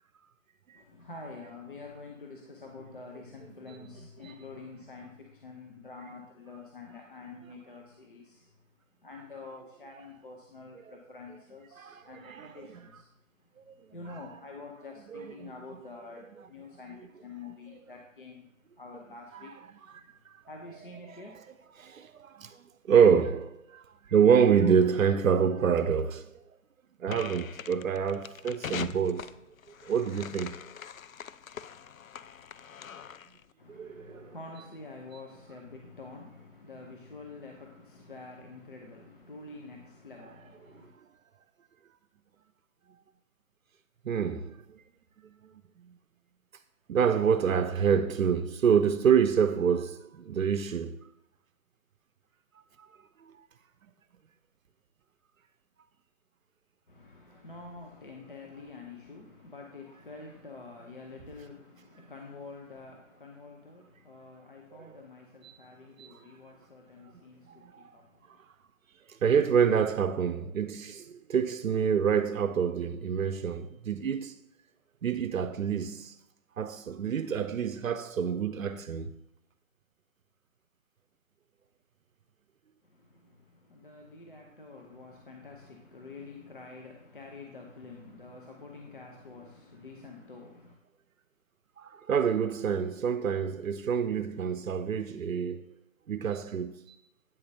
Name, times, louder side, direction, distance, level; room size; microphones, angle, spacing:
voice 1, 0.7-8.6 9.0-13.1 13.6-13.7 13.9-19.6 20.0-20.2 20.4-21.4 33.6-40.9 56.9-68.4 82.8-90.8, left 3 dB, 40° left, 0.8 m, -47 dB
voice 2, 11.8-12.7 13.7-13.8 15.1-15.5 19.3-19.5 19.9-20.4 21.1-21.2 21.8-26.4 27.0-29.3 29.8-30.6 33.7-34.3 44.0-44.8 45.2-45.3 46.9-51.0 52.8-52.9 53.2-53.4 64.8-65.0 65.4-65.6 66.0-66.2 67.6-67.8 69.1-74.4 75.0-76.2 76.6-79.1 91.8-95.6 96.1-97.0, right 7 dB, 85° right, 0.5 m, -27 dB
sound 1, 27.1-33.4, left 8 dB, 90° left, 0.5 m, -42 dB
8.6 x 6.6 x 2.7 m
figure-of-eight pair, 160°, 40 cm